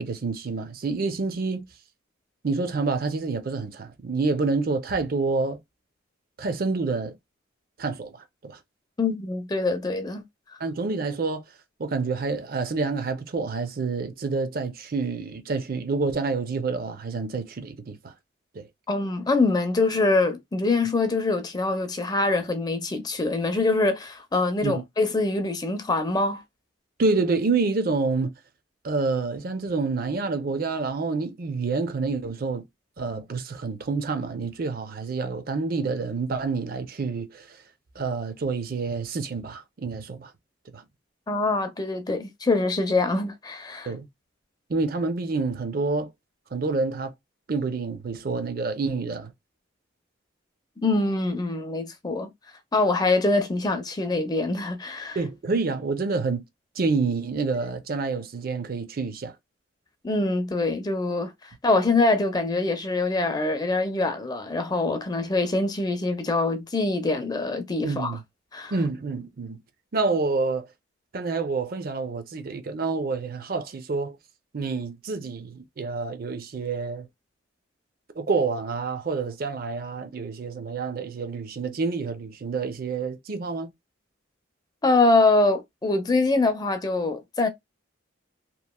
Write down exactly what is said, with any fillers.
一个星期嘛，其实一个星期你说长吧，它其实也不是很长，你也不能做太多太深度的探索吧，对吧？嗯，对的对的。但总体来说，我感觉还呃斯里兰卡还不错，还是值得再去再去，如果将来有机会的话，还想再去的一个地方。对，嗯，那你们就是你之前说就是有提到有其他人和你们一起去的，你们是就是呃那种嗯。类似于旅行团吗？对对对，因为这种，呃，像这种南亚的国家，然后你语言可能有时候呃不是很通畅嘛，你最好还是要有当地的人帮你来去，呃，做一些事情吧，应该说吧，对吧？啊，对对对，确实是这样。对，因为他们毕竟很多很多人他并不一定会说那个英语的。嗯嗯，没错。啊，我还真的挺想去那边的。对，可以啊，我真的很建议你那个将来有时间可以去一下。嗯，对，就但我现在就感觉也是有点儿有点儿远了，然后我可能会先去一些比较近一点的地方。嗯嗯嗯嗯，那我刚才我分享了我自己的一个，那我也很好奇说你自己也有一些过往啊，或者是将来啊，有一些什么样的一些旅行的经历和旅行的一些计划吗？呃，我最近的话就暂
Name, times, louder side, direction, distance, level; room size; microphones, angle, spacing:
voice 1, 0.0-1.6 2.4-5.6 6.4-7.1 7.8-8.2 8.4-8.6 10.6-11.4 11.8-18.1 18.5-18.7 24.6-24.8 27.0-28.3 28.8-32.6 33.0-37.6 38.0-40.3 40.7-40.8 43.9-44.1 44.7-46.1 46.5-47.1 47.5-49.3 55.2-56.4 56.8-59.3 67.8-68.2 68.7-69.6 69.9-70.7 71.1-74.2 74.5-77.1 78.2-83.7, right 4 dB, 50° right, 0.5 m, -28 dB
voice 2, 9.0-10.2 18.9-26.4 41.3-43.9 50.8-52.3 52.7-55.2 60.0-61.3 61.6-68.2 68.5-68.7 84.8-87.5, left 3 dB, 20° left, 0.4 m, -24 dB
2.9 x 2.4 x 2.2 m
head